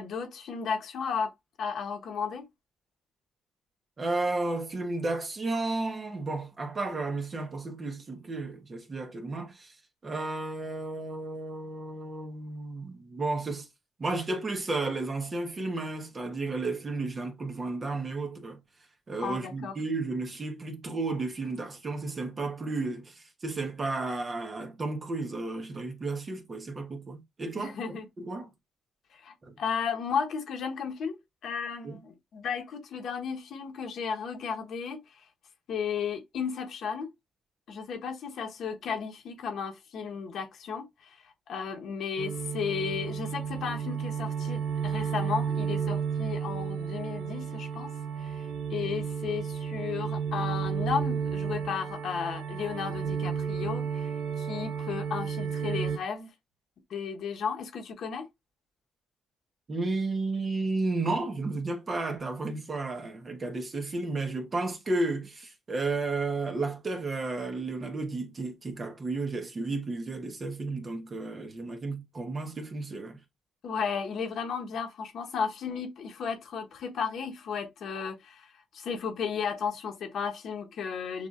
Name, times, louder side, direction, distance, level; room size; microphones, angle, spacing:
voice 1, 0.0-1.3 1.6-2.5 19.2-19.7 27.6-28.0 29.1-31.2 31.4-35.0 35.7-37.1 37.7-41.2 41.5-47.9 48.2-54.1 54.4-56.3 56.9-58.3 73.6-81.3, left 6 dB, 65° left, 1.2 m, -34 dB
voice 2, 4.0-9.7 10.0-13.7 14.0-18.6 19.1-28.5 29.4-29.5 31.8-32.0 59.7-73.2, right 3 dB, 35° right, 1.4 m, -33 dB
sound 1, 42.2-56.0, right 7 dB, 85° right, 0.8 m, -32 dB
6.7 x 2.6 x 2.5 m
cardioid pair, 90°, 0 cm